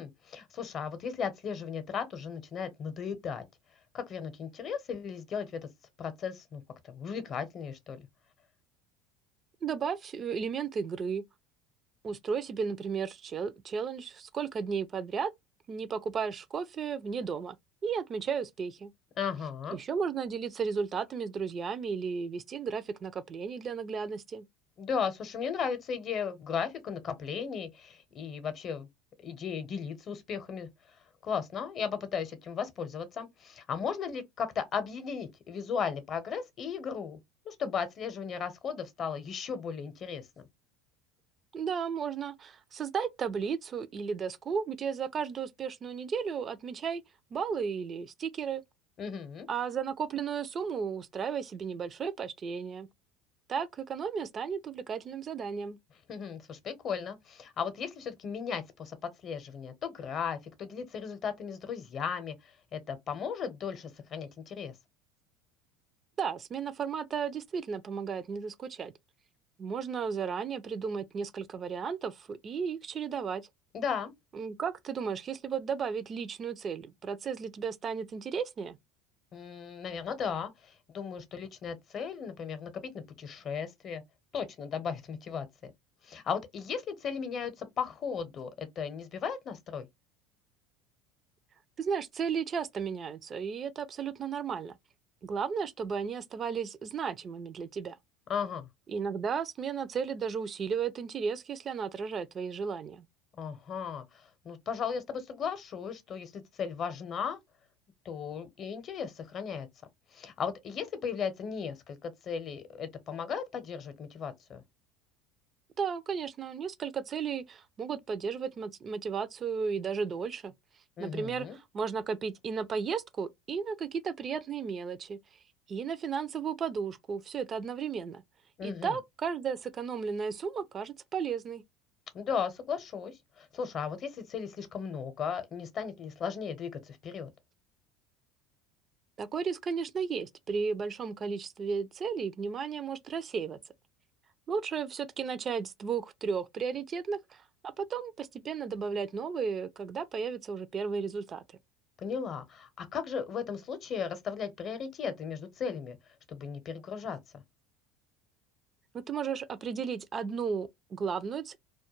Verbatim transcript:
М. Слушай, а вот если отслеживание трат уже начинает надоедать, как вернуть интерес или сделать этот с процесс, ну, как-то увлекательнее, что ли? Добавь э, элемент игры. Устрой себе, например, чел- челлендж, сколько дней подряд не покупаешь кофе вне дома и отмечай успехи. Ага. Еще можно делиться результатами с друзьями или вести график накоплений для наглядности. Да, слушай, мне нравится идея графика, накоплений и вообще идея делиться успехами. Классно, я попытаюсь этим воспользоваться. А можно ли как-то объединить визуальный прогресс и игру, ну, чтобы отслеживание расходов стало еще более интересным? Да, можно создать таблицу или доску, где за каждую успешную неделю отмечай баллы или стикеры, Мгм. а за накопленную сумму устраивай себе небольшое поощрение. Так экономия станет увлекательным заданием. Мгм. Слушай, прикольно. А вот если все-таки менять способ отслеживания, то график, то делиться результатами с друзьями, это поможет дольше сохранять интерес? Да, смена формата действительно помогает не заскучать. Можно заранее придумать несколько вариантов и их чередовать. Да. М, Как ты думаешь, если вот добавить личную цель, процесс для тебя станет интереснее? Наверное, да. Думаю, что личная цель, например, накопить на путешествие, точно добавит мотивации. А вот если цели меняются по ходу, это не сбивает настрой? Ты знаешь, цели часто меняются, и это абсолютно нормально. Главное, чтобы они оставались значимыми для тебя. Ага, Иногда смена цели даже усиливает интерес, если она отражает твои желания. ага. Ну, пожалуй, я с тобой соглашусь, что если цель важна, то и интерес сохраняется. А вот если появляется несколько целей, это помогает поддерживать мотивацию? Да, конечно, несколько целей могут поддерживать моц- мотивацию и даже дольше. Например, Угу. можно копить и на поездку, и на какие-то приятные мелочи, и на финансовую подушку. Все это одновременно. И так Угу. каждая сэкономленная сумма кажется полезной. Да, соглашусь. Слушай, а вот если целей слишком много, не станет ли сложнее двигаться вперед? Такой риск, конечно, есть. При большом количестве целей внимание может рассеиваться. Лучше все-таки начать с двух-трех приоритетных, а потом постепенно добавлять новые, когда появятся уже первые результаты. Поняла. А как же в этом случае расставлять приоритеты между целями, чтобы не перегружаться? Но ты можешь определить одну главную цель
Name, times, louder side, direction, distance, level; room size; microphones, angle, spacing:
voice 1, 0.0-3.4 3.9-5.6 6.0-8.1 19.2-19.8 24.8-28.9 29.2-30.7 31.2-37.2 37.5-40.5 49.0-49.5 56.1-59.0 59.2-64.7 73.7-74.1 79.3-84.0 84.3-85.7 86.0-89.9 98.3-98.7 103.4-107.4 108.0-109.7 110.1-114.6 121.0-121.6 128.6-129.0 132.1-137.3 152.0-156.0 156.3-157.4, left 6 dB, 45° left, 0.7 m, -36 dB
voice 2, 9.6-11.2 12.0-15.3 15.7-17.6 17.8-18.9 19.7-24.4 41.5-47.0 47.3-48.6 49.5-52.9 53.5-55.8 66.2-68.9 69.6-73.4 74.3-78.8 91.8-94.7 95.2-98.0 98.9-103.0 115.8-120.5 121.0-125.2 125.7-128.2 128.6-131.6 139.2-143.6 144.5-151.4 158.9-161.6, right 6 dB, 35° right, 0.4 m, -34 dB
2.2 x 2.1 x 2.9 m
hypercardioid pair, 80°, 0 cm